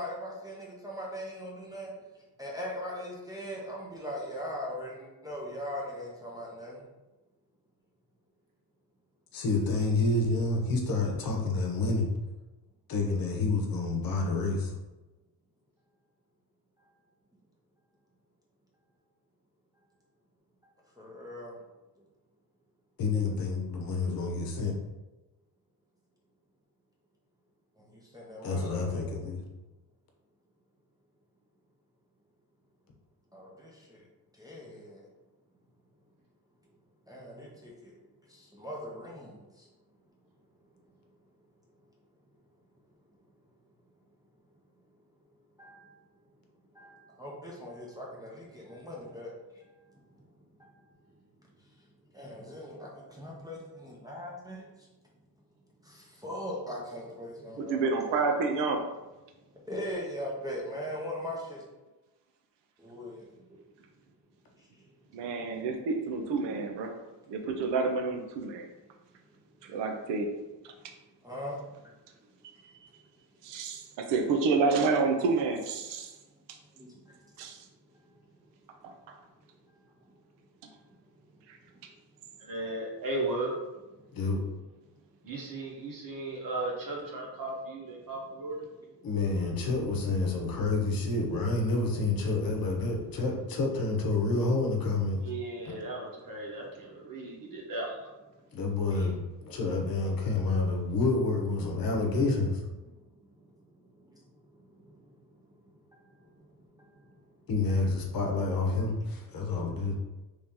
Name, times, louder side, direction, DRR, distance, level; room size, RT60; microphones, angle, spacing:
voice 1, 0.0-1.9 2.4-6.9 16.8-16.9 21.0-21.6 27.8-29.1 33.3-34.1 34.3-35.0 37.1-37.9 38.3-39.7 45.6-45.9 46.7-50.1 50.6-51.0 52.1-54.9 55.8-57.9 59.5-61.6 62.8-63.6 64.6-64.9 71.2-72.3 76.7-77.4 77.9-78.4 78.8-79.1 79.6-80.1 80.6-81.4 81.7-81.9 84.3-84.4 85.2-85.3 86.9-87.0 96.9-97.1 99.0-99.1 103.2-103.4 103.9-107.3 109.8-109.9, equal, 10° right, -5 dB, 0.6 m, -41 dB
voice 2, 9.3-12.1 12.9-14.7 23.0-24.8 28.4-29.4 84.1-84.4 89.0-95.2 95.7-95.8 98.5-102.6 107.5-109.9, left 3 dB, 50° left, 1 dB, 0.9 m, -28 dB
voice 3, 57.6-59.1 65.1-67.0 67.3-68.7 69.6-70.3 72.6-72.9 73.4-76.1 77.4-77.6 78.8-78.9 81.5-81.6, right 4 dB, 70° right, 3 dB, 0.7 m, -29 dB
voice 4, 82.4-83.6 85.2-88.7 95.2-98.1, right 2 dB, 50° right, -2 dB, 1.1 m, -36 dB
3.2 x 2.8 x 3.6 m, 1.1 s
cardioid pair, 130°, 44 cm